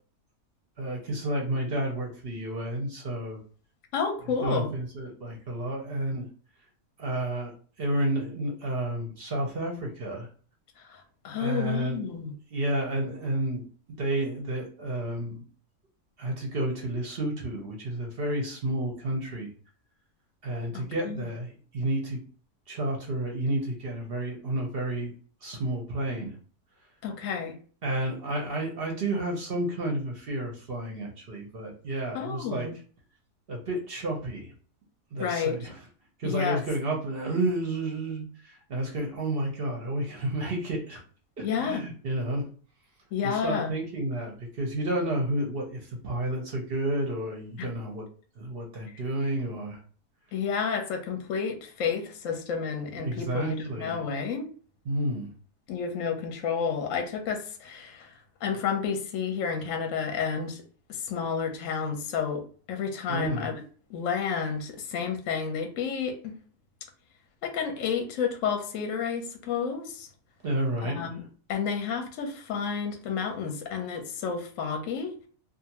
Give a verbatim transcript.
Uh, 'cause, like, my dad worked for the UN, so Oh, I go cool. visit, like, a lot, and, uh, they were in in, um, South Africa, Oh, and wow. yeah, and and they they, um, had to go to Lesotho, which is a very small country, and to get Okay. there, you need to charter a you need to get a very on a very small plane. Okay. And I I I do have some kind of a fear of flying actually, but yeah, it was, Oh. like, a bit choppy, let's say, Right. 'cause I was Yes. going up and down, and I was going, "Oh my god, are we gonna make it?" Yeah. You know? You start Yeah. thinking that because you don't know who what if the pilots are good or you don't know what what they're doing or Yeah, it's a complete faith system in in people you don't Exactly. know, eh? Mm. You have no control. I took us I'm from BC here in Canada and smaller towns, so every time I Mm. would land, same thing, they'd be like an eight to a twelve-seater, I suppose, Alright. um, and they have to find the mountains, and it's so foggy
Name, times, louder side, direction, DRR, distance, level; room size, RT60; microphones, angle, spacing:
voice 1, 0.8-3.4 4.4-6.3 7.0-7.5 7.8-10.3 11.4-12.0 12.5-13.6 14.0-15.4 16.2-19.5 20.4-22.2 22.7-25.1 25.4-26.3 27.8-32.7 33.5-34.5 35.1-35.8 36.2-41.0 41.4-42.4 43.2-48.1 48.4-49.8 52.9-54.1 54.9-55.3 63.1-63.5 70.4-71.2, right 1 dB, 55° right, 0 dB, 0.7 m, -31 dB
voice 2, 3.9-4.7 10.8-12.3 20.7-21.2 27.0-27.5 32.1-32.8 35.2-35.6 36.2-36.6 41.4-41.8 43.1-43.7 50.3-54.5 55.7-58.1 58.4-60.6 60.9-63.5 63.9-66.3 67.4-70.1 70.8-71.2 71.5-75.1, left 6 dB, 65° left, 4 dB, 0.9 m, -30 dB
2.5 x 2.5 x 2.8 m, 0.41 s
omnidirectional pair, 1.7 m